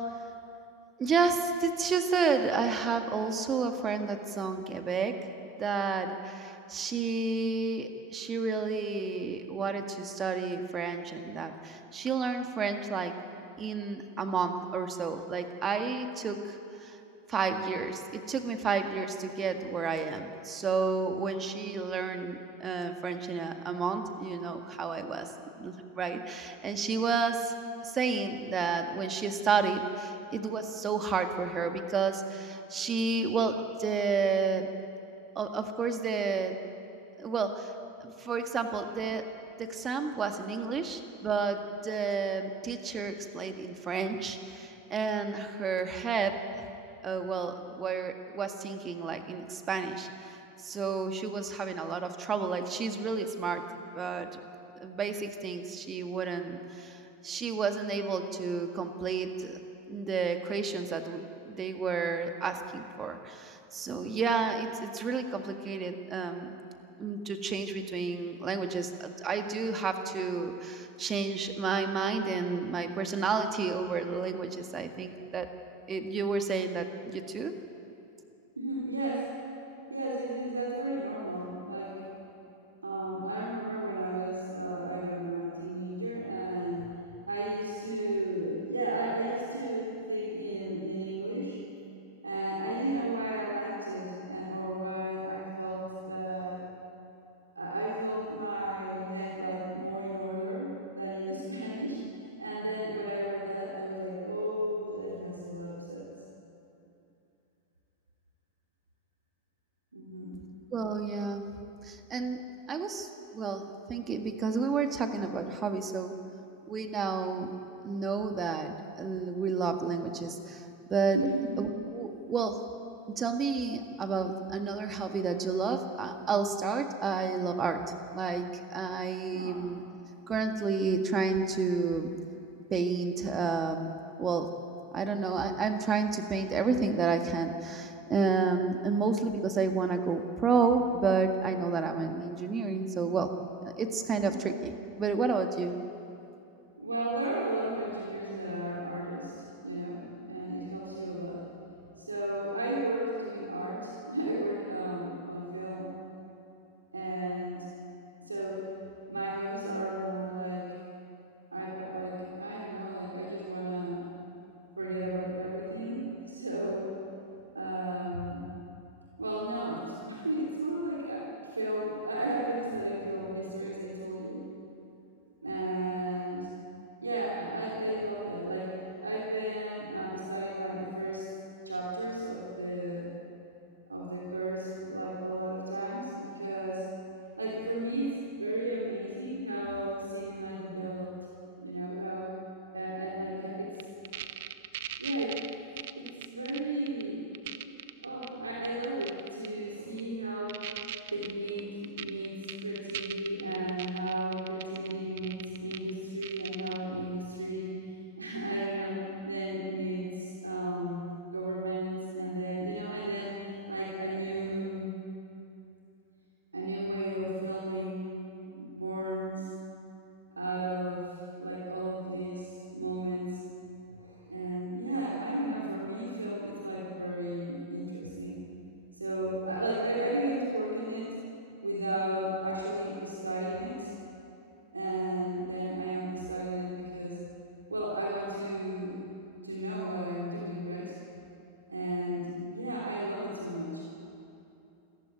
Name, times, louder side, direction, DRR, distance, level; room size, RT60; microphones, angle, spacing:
voice 1, 1.0-5.1 5.6-13.1 13.6-17.0 17.3-25.3 25.6-27.5 27.8-34.7 35.4-36.6 37.2-37.7 38.0-39.2 39.6-46.4 47.0-53.6 53.9-54.4 54.8-59.6 59.9-66.5 67.0-75.5 75.9-77.5 110.7-111.4 111.8-112.4 112.7-113.1 113.3-116.2 116.7-117.5 117.8-120.7 120.9-121.3 121.6-122.6 123.1-127.8 128.1-129.8 130.3-132.1 132.7-133.9 134.2-134.5 134.9-143.3 143.8-145.7, right 4 dB, 25° right, 6 dB, 1.8 m, -31 dB
voice 2, 78.6-79.3 79.9-82.0 82.8-86.9 87.3-91.6 92.2-96.6 97.5-102.0 102.4-106.1 109.9-110.4 121.1-121.7 129.3-129.6 144.2-144.6 146.8-149.3 149.6-151.4 152.0-155.9 156.9-157.7 158.2-158.7 159.1-160.8 161.5-164.1 164.8-167.0 167.5-168.5 169.2-174.5 175.4-176.5 177.0-181.3 181.6-183.1 183.9-186.9 187.4-191.1 191.6-192.3 192.7-193.8 195.0-195.4 196.0-197.3 198.0-200.6 201.1-213.4 213.7-214.9 216.5-218.1 218.5-219.5 220.4-223.4 223.9-228.4 229.0-231.2 231.6-233.9 234.7-237.2 237.7-239.1 239.4-241.0 241.7-243.8, right 1 dB, 80° right, -2 dB, 3.1 m, -34 dB
sound 1, 193.8-196.6 196.9-197.0 197.3-198.3 198.6-199.5 200.0-200.1 200.5-205.9 206.2-206.8, right 13 dB, 55° right, 1.0 m, -39 dB
28.0 x 15.0 x 9.4 m, 2.8 s
figure-of-eight pair, 90°, 0 cm